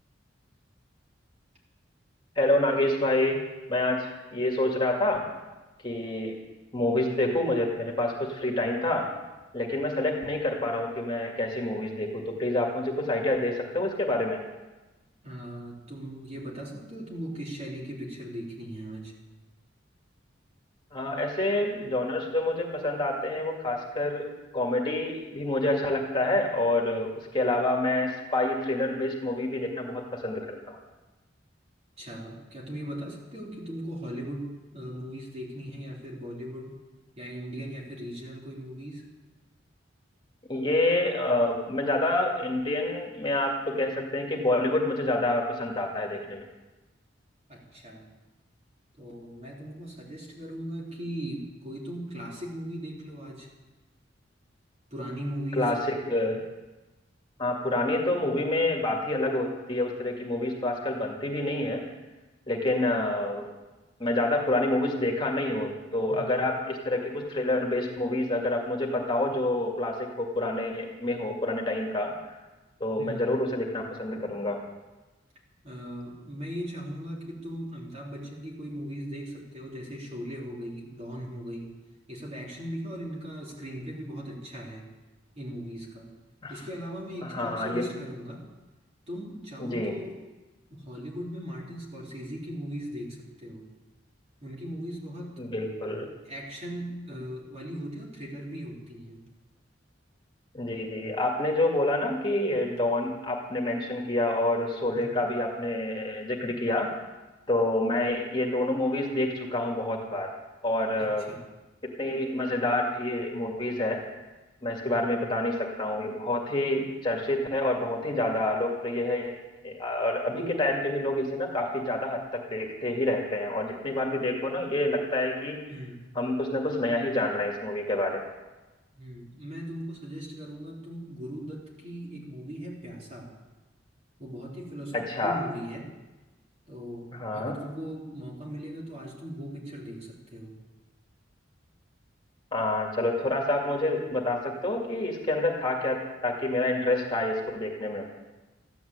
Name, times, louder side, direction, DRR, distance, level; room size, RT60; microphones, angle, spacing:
voice 1, 2.4-3.4 3.7-5.2 5.8-6.4 6.7-9.1 9.5-14.4 20.9-24.3 24.5-30.8 40.5-46.5 55.5-56.4 57.4-61.8 62.5-63.5 64.0-72.4 72.8-74.6 86.4-86.5 87.2-87.9 89.6-89.9 95.4-96.1 100.5-106.9 107.5-110.3 110.6-111.3 112.0-114.0 114.6-119.4 119.6-125.6 126.2-128.3 134.9-135.4 137.1-137.6 142.5-148.1, left 1 dB, 25° left, 0 dB, 2.1 m, -28 dB
voice 2, 15.2-19.1 32.0-36.8 37.2-39.1 47.5-48.1 49.0-53.5 54.9-55.9 66.1-66.4 73.0-73.4 75.6-81.8 82.1-84.9 85.4-86.1 86.5-88.5 89.1-90.2 90.7-93.7 94.4-95.4 96.2-99.2 104.9-105.2 111.0-111.5 114.9-115.0 125.7-126.0 128.9-133.4 134.2-136.0 136.7-140.6, equal, 35° right, -3 dB, 3.8 m, -38 dB
14.5 x 11.0 x 8.2 m, 1.1 s
head